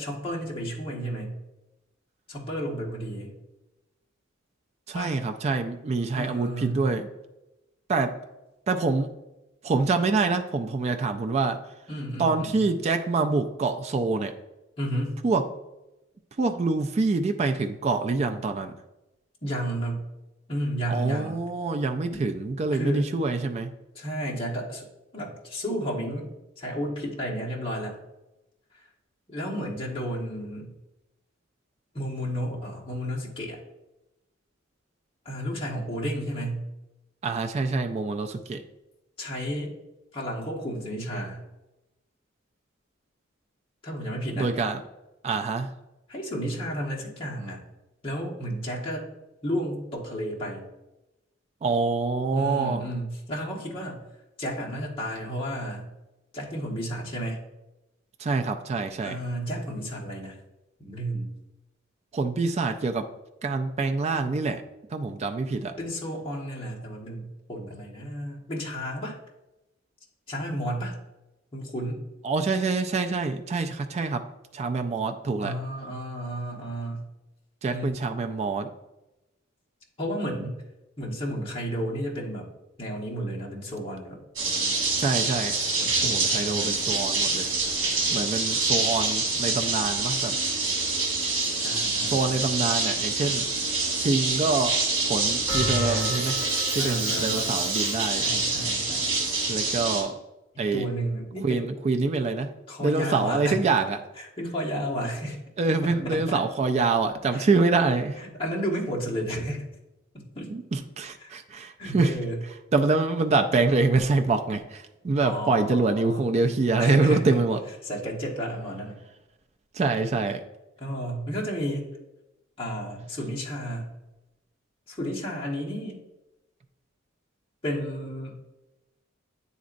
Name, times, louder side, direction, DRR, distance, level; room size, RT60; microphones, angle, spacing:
voice 1, 0.0-1.3 2.3-3.3 4.9-5.1 6.1-6.9 11.9-12.6 14.8-15.2 19.4-20.0 20.5-21.4 22.1-22.2 22.7-23.0 23.9-24.8 25.1-26.3 26.6-28.0 29.3-30.7 31.9-33.6 35.2-36.6 39.2-39.7 40.1-41.4 43.8-44.5 46.1-47.6 48.0-49.1 49.4-50.7 52.3-54.0 54.4-55.9 56.3-57.4 59.0-60.4 60.8-61.3 65.8-69.2 70.3-70.9 71.5-72.0 75.4-77.1 77.7-77.8 80.0-80.6 81.0-82.5 82.8-84.2 85.8-86.8 91.6-92.4 96.8-97.6 98.1-99.2 100.5-101.6 102.7-103.5 104.2-105.4 105.8-106.4 107.3-107.5 108.2-109.6 110.1-110.5 111.2-111.3 111.8-112.4 115.2-116.2 116.8-117.4 117.8-119.0 120.8-121.9 122.6-123.9 124.9-126.0 127.6-128.3, equal, 25° left, -4 dB, 1.3 m, -32 dB
voice 2, 4.9-7.1 7.9-8.1 8.7-9.1 9.6-11.6 12.2-14.3 15.2-15.4 16.4-18.7 20.9-23.7 37.2-38.6 44.4-44.8 45.2-45.7 51.6-52.8 58.2-59.2 62.1-63.1 63.4-64.6 64.9-65.7 72.2-74.2 74.5-75.5 77.6-78.7 85.0-85.6 86.0-87.5 88.1-90.4 92.1-93.5 94.0-94.8 95.0-96.4 96.7-98.3 99.5-100.1 100.6-100.9 101.4-102.5 102.8-104.0 105.6-108.2 110.5-112.1 112.7-117.6 119.7-120.4, right 3 dB, 35° right, 7 dB, 0.3 m, -25 dB
sound 1, 84.4-100.0, right 3 dB, 70° right, 1.6 m, -26 dB
Bell, 95.5-98.3, left 2 dB, 10° right, 2.0 m, -33 dB
9.3 x 4.0 x 2.5 m, 0.99 s
head